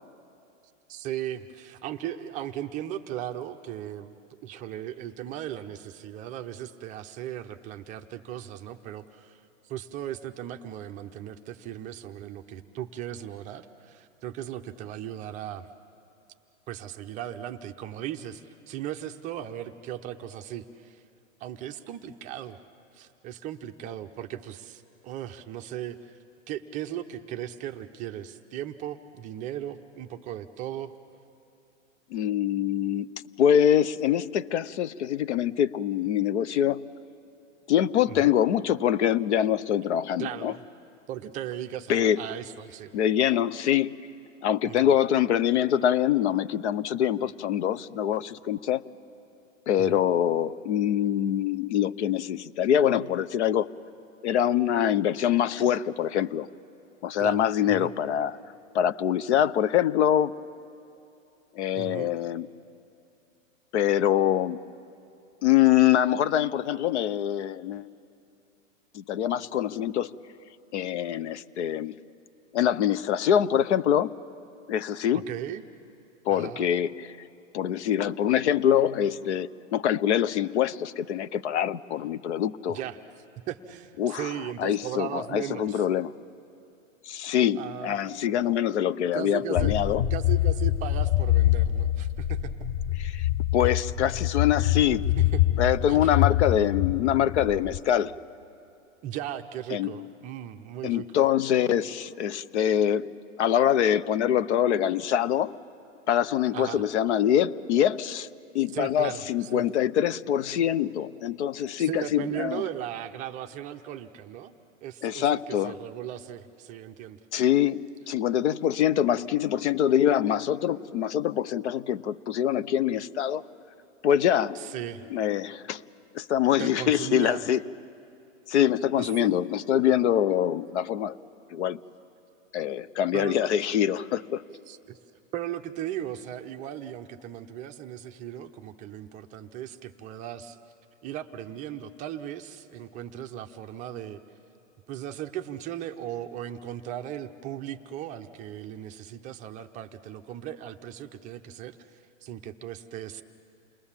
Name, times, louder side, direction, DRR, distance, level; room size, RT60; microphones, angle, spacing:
voice 1, 0.9-4.2 4.4-15.7 16.7-21.0 21.4-22.6 22.9-26.2 26.5-30.9 38.1-38.4 40.2-40.6 41.1-42.9 44.6-44.9 49.8-50.0 57.2-57.9 61.7-62.1 75.1-75.6 76.3-76.7 82.7-83.0 83.5-85.8 87.5-88.0 89.1-89.7 90.1-92.5 94.8-94.9 95.3-95.4 95.8-96.7 99.0-101.2 106.5-106.8 108.7-109.6 111.8-114.5 114.8-117.2 124.5-125.1 126.6-127.5 129.0-129.3 133.1-133.4 134.7-135.0 135.3-140.6 141.0-144.2 144.9-153.2, right 11 dB, 20° right, 7 dB, 0.5 m, -37 dB
voice 2, 32.1-36.9 37.7-40.5 41.9-42.2 42.9-44.1 44.4-48.8 49.7-53.7 54.2-56.5 57.0-58.4 58.7-60.3 61.5-62.5 63.7-64.6 65.4-67.9 68.9-70.1 70.7-71.9 72.5-74.1 74.7-75.2 76.3-77.1 77.5-82.8 84.0-84.3 84.6-86.1 87.1-90.0 93.0-95.1 95.6-98.1 99.7-99.9 100.8-105.5 106.1-108.3 108.5-112.6 115.0-115.7 117.3-123.4 124.0-124.6 125.1-125.8 126.1-127.6 128.5-131.2 131.5-131.8 132.5-134.4, left 10 dB, 60° left, 16 dB, 0.7 m, -24 dB
sound 1, 89.6-97.8, left 13 dB, 25° left, 0.6 m, -25 dB
28.5 x 20.0 x 7.3 m, 2.6 s
hypercardioid pair, 130°, 39 cm